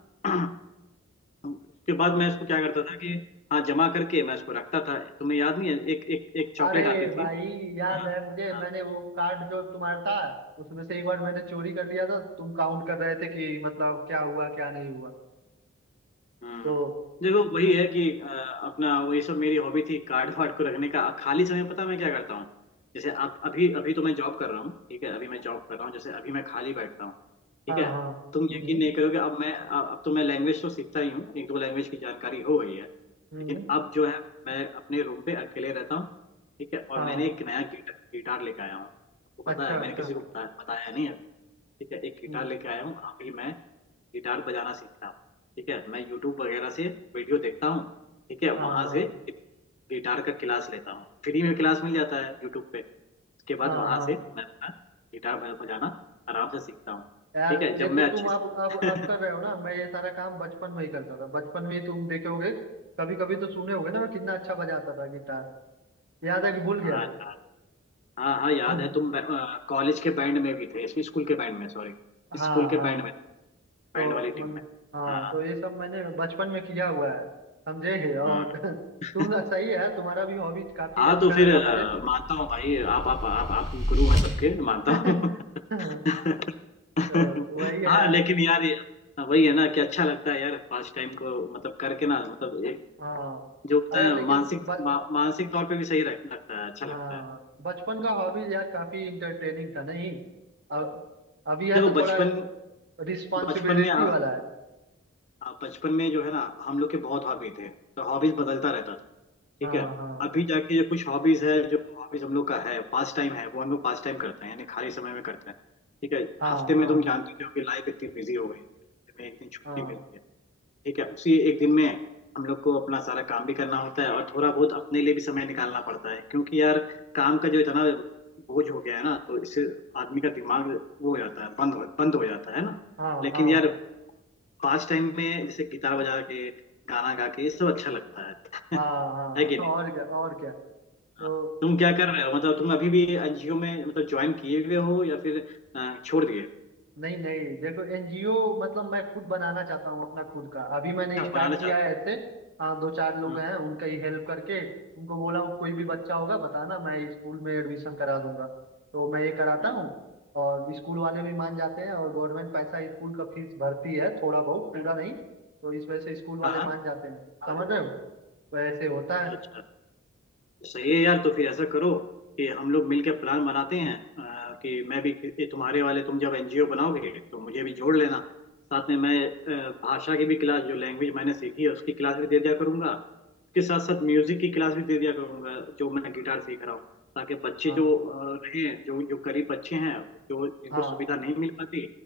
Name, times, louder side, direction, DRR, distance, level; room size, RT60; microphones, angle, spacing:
voice 1, 0.2-0.5 1.4-1.6 1.9-3.2 3.5-7.3 7.9-8.1 8.5-8.6 16.4-16.7 17.2-22.5 22.9-27.1 27.8-27.9 28.3-32.9 33.5-36.1 36.7-37.8 38.1-38.9 39.5-41.2 41.9-43.6 44.1-45.1 45.7-47.9 48.3-49.1 49.9-52.8 53.5-54.7 55.2-55.9 56.3-57.0 57.5-58.1 58.8-58.9 66.8-67.3 68.2-71.9 72.3-73.1 73.9-74.5 75.1-75.3 78.3-78.4 79.0-79.3 81.0-85.4 85.8-86.5 87.0-88.8 89.2-92.8 93.6-97.2 101.7-102.4 103.5-104.1 105.4-109.0 109.6-109.9 110.2-115.4 116.0-118.6 119.2-119.5 119.8-120.0 120.9-122.0 122.3-128.1 128.5-132.8 133.2-133.7 134.6-136.5 136.9-138.8 139.4-139.6 141.2-141.3 141.6-146.5 151.2-151.7 153.3-153.4 159.6-159.7 166.4-166.7 169.3-169.4 170.6-172.0 172.4-178.2 178.7-183.0 183.5-186.8 187.2-191.9, left 3 dB, 35° left, 12 dB, 0.5 m, -27 dB
voice 2, 6.6-15.1 16.6-16.9 17.6-17.8 27.7-28.1 28.5-28.8 33.3-33.6 37.0-37.2 39.5-40.1 42.3-42.4 48.6-49.0 53.6-54.1 57.3-62.6 63.0-65.4 66.2-67.0 68.7-68.9 72.3-73.0 74.0-74.6 74.9-77.3 77.7-78.8 79.1-81.9 84.9-85.2 85.7-86.0 87.1-88.2 93.0-93.4 93.9-94.4 94.7-95.0 95.2-95.3 96.8-100.2 100.7-101.0 101.4-102.5 103.0-104.4 109.6-110.2 116.4-117.0 119.6-119.9 133.0-133.6 138.7-140.5 141.2-141.5 147.0-152.2 152.6-154.7 155.0-158.5 158.9-159.9 160.3-165.2 165.6-167.9 168.5-169.3 187.6-187.9 190.7-191.0, right 2 dB, 55° right, 6 dB, 1.4 m, -30 dB
sound 1, 81.4-84.2, equal, 15° right, 3.9 m, -27 dB
15.0 x 10.0 x 5.2 m, 1.0 s
head